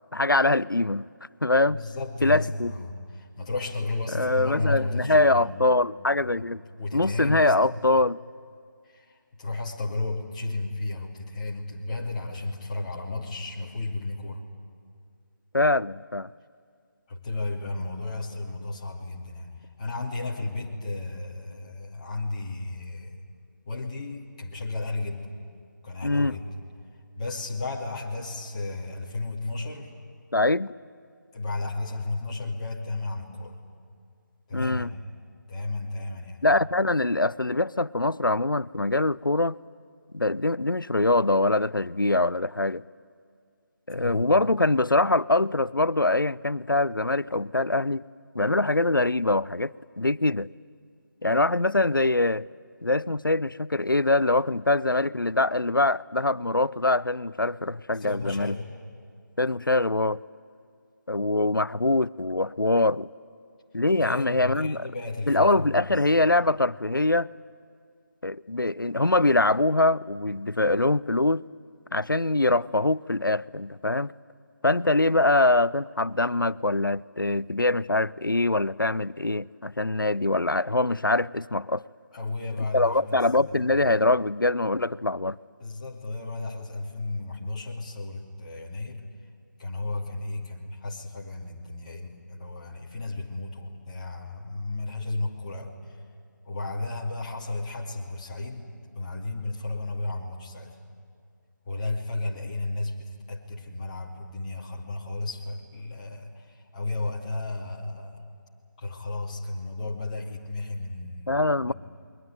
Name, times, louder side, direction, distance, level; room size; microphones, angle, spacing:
voice 1, 0.1-1.1 1.4-1.8 2.2-2.7 4.1-6.6 6.9-8.2 15.5-16.3 26.0-26.4 30.3-30.7 34.5-34.9 36.4-39.6 40.1-42.8 43.9-48.0 48.3-50.5 51.2-52.5 52.8-58.6 59.4-60.2 61.1-63.1 63.7-64.9 65.3-67.3 68.2-71.5 71.9-74.1 74.6-81.8 82.7-85.4 111.3-111.7, left 2 dB, 85° left, 0.6 m, -23 dB
voice 2, 1.7-5.7 6.2-6.5 6.8-7.8 8.9-14.4 17.1-23.2 23.7-25.3 25.8-26.5 27.2-29.9 31.3-33.6 34.5-34.9 35.5-36.5 43.9-44.3 58.0-58.7 64.0-66.0 82.1-84.0 85.6-89.0 89.6-95.7 96.5-98.7 98.9-100.8 101.7-108.2 108.8-111.7, left 2 dB, 20° left, 2.5 m, -33 dB
28.5 x 22.0 x 9.3 m
figure-of-eight pair, 160°, 11 cm